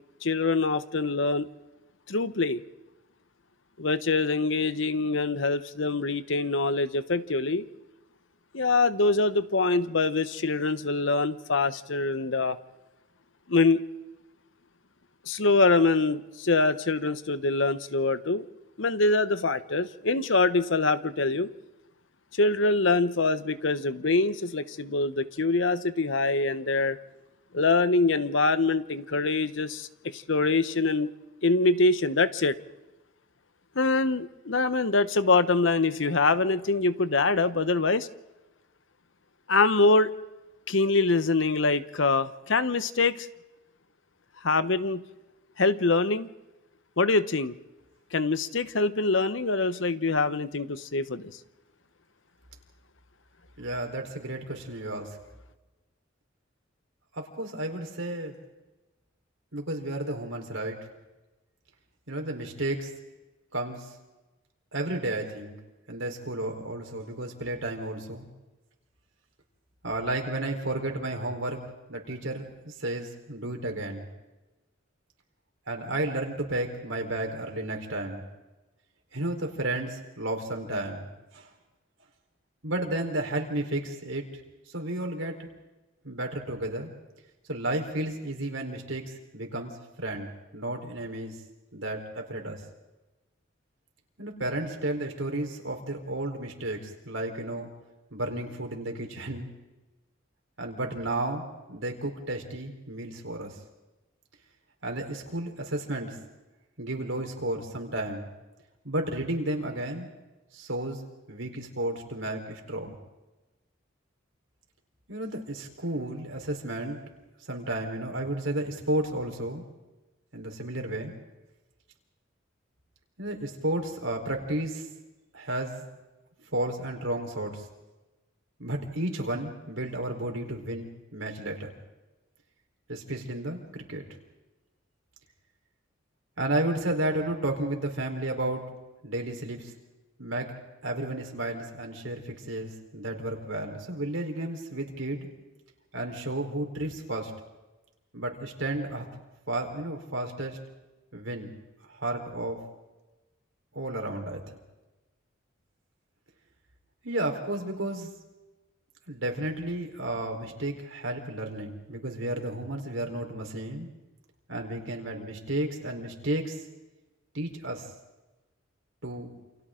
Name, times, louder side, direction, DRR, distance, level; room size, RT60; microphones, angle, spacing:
voice 1, 0.2-1.5 2.1-2.6 3.8-7.6 8.5-12.6 13.5-13.8 15.3-18.4 18.8-21.5 22.4-27.0 27.5-31.1 31.4-32.6 33.7-38.1 39.5-40.1 40.7-43.3 44.4-45.0 45.6-46.3 47.0-47.6 48.1-51.3, left 3 dB, 70° left, 13 dB, 1.0 m, -24 dB
voice 2, 53.6-55.2 57.1-58.4 59.5-60.9 62.1-62.9 63.5-63.9 64.7-65.6 65.9-68.3 69.8-71.6 71.9-74.1 75.7-78.2 79.1-81.5 82.6-84.2 84.7-85.5 86.0-86.9 87.5-90.3 90.5-91.4 91.7-92.6 94.2-97.7 98.1-99.5 100.6-103.6 104.8-106.2 106.8-108.3 108.8-110.1 110.5-111.0 111.3-113.0 115.1-117.0 117.5-119.6 120.3-121.1 123.2-124.9 125.3-125.9 126.5-127.7 128.6-131.7 132.9-134.1 136.4-138.7 139.0-139.7 140.2-140.5 140.8-145.3 145.9-147.3 148.1-149.1 149.5-150.6 151.1-151.5 151.9-152.6 153.7-154.4 157.0-158.1 159.1-163.9 164.5-166.6 167.3-167.9 169.0-169.3, right 1 dB, 75° right, 3 dB, 4.2 m, -32 dB
29.0 x 28.0 x 3.9 m, 1.1 s
head